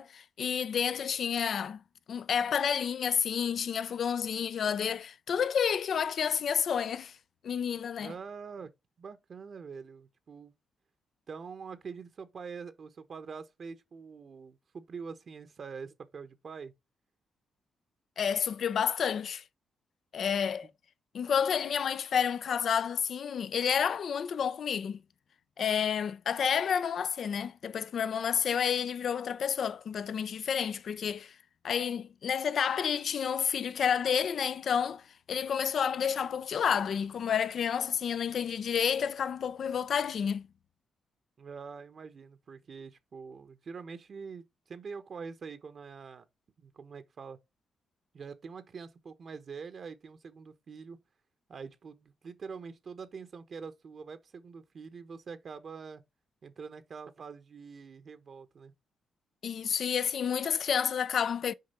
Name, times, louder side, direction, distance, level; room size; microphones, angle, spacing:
voice 1, 0.0-1.8 2.1-7.2 7.4-8.1 18.2-19.4 20.1-20.7 21.1-25.0 25.6-31.4 31.6-40.5 59.4-61.5, left 7 dB, 60° left, 0.6 m, -30 dB
voice 2, 8.0-8.7 9.0-10.5 11.3-16.7 41.4-46.3 46.6-47.4 48.1-51.0 51.5-56.0 56.4-58.7, right 5 dB, 50° right, 0.9 m, -45 dB
6.6 x 4.8 x 4.3 m
cardioid pair, 100°, 0 cm